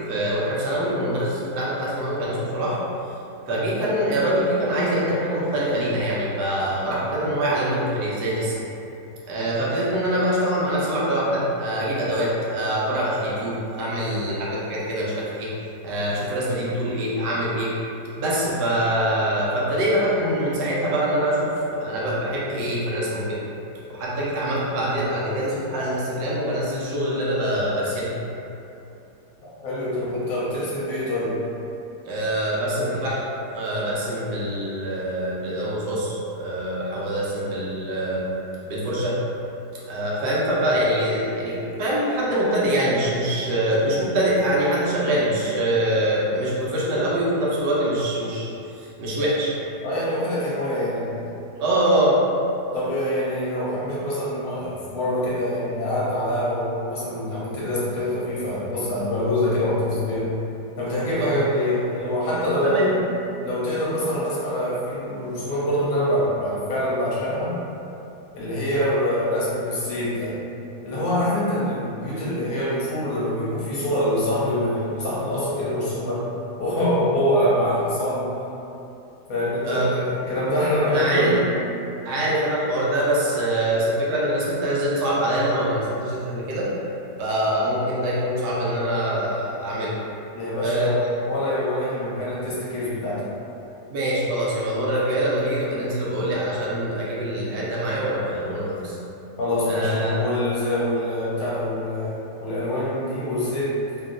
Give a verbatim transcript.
في واحنا في ثانوي والمدرسه بتاعتنا بتاعت ثانوي كان اسمه صلاح. فجه كان الراجل جه كان عايز يقدم حاجه مختلفه لينا يعني، ف... فراح ابتدى ان هو يعلمنا نكتب ازاي نرسم. آه، فابتديت ان انا بقى اشتغل مع نفسي واحده واحده، آه، اجيب ادوات، آه، اتفرج على اليوتيوب، اعمل اعمل حاجات كده مش عارف ايه، آه، اشوف الرسمه دي بتقول ايه، اعمل ايه. بس ف... فابتدينا بقى من من ساعتها بقى ان انا اشوف انا ب- بحب ايه في الرسم وكده. وحتى جيت عملت بعد بعد كده صفحه على الانستجرام وبنزل الشغل اللي انا ب- برسمه. حلو. طب انت بترسم بايه طيب؟ أه برسم بالفحم، أه برسم بال آه، بالقلم الرصاص، أه بحاول ارسم بال آه، بالفرشه. أه فاهم، فبقى يعني يعني فاهم حد مبتدئ يعني، مش مش آه، مش مبتدئ يعني، حد شغال، مش آه، مش بروفيشنال قوي، وفي نفس الوقت مش مش مش وحش. اه يعني واخدها كهواية يعني. اه اه آه. طب يعني لو حبيت مثلا في مرة كده يعني قعدت على القهوة ومثلا عملت لي رسمة كده خفيفة، بص على بلوزة كده وانت في سجاير، طب بتعجبني الحاجات دي ليه؟ يعني وحتى لو تمام. لو تقدر مثلا رسمة في من الرسومات برضو اللي أنا ب- ب- فعلا بعشقها، اللي هي ر- رسم الصيد ده، اللي هو عارف انت ال- البيوت اللي هي القصور لما بيكون في صورة لصقر م- صقر القصر كده مرسومة وهو وهو مع حصان. فاهم انت ال- أه الكلام ده انا انا بحبه عارف، قوي. عارف انا الحوار ده، بس آه، بس الفكره ان الرسم بتاع الزيت صعب عليا، ان انا ما رسمتش زيت قبل كده، فممكن ده يكون صعب ان انا اعمله. يا باشا آه، ولا ولا يهمك، انا التست كيفي بتاعتك. ماشي خلاص، يبقى المره الجايه لما تيجي نبقى ننزل وبقول لي علشان اجيب العده معايا ونبقى ونبقى نرسم. خلاص ماشي. طب آه، وال وال بتاع ده وال والالوان دي والزيت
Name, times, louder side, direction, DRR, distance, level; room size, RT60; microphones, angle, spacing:
voice 1, 0.1-2.8 3.5-8.5 9.3-15.5 15.8-17.7 18.2-23.4 23.9-28.2 32.1-33.2 33.5-38.3 38.7-39.2 39.7-49.5 51.6-52.2 61.2-61.3 62.4-62.9 79.6-80.0 80.9-81.3 82.0-86.7 87.2-89.9 90.6-90.9 93.9-99.0 99.7-100.1, right 1 dB, 85° right, -6 dB, 1.3 m, -24 dB
voice 2, 29.4-31.4 49.8-51.3 52.7-60.3 60.8-63.0 63.4-67.6 68.3-70.4 70.8-76.2 76.6-78.3 79.3-81.4 90.3-93.3 99.4-104.0, left 1 dB, 65° left, -8 dB, 1.0 m, -25 dB
2.9 x 2.7 x 2.5 m, 2.9 s
omnidirectional pair, 1.8 m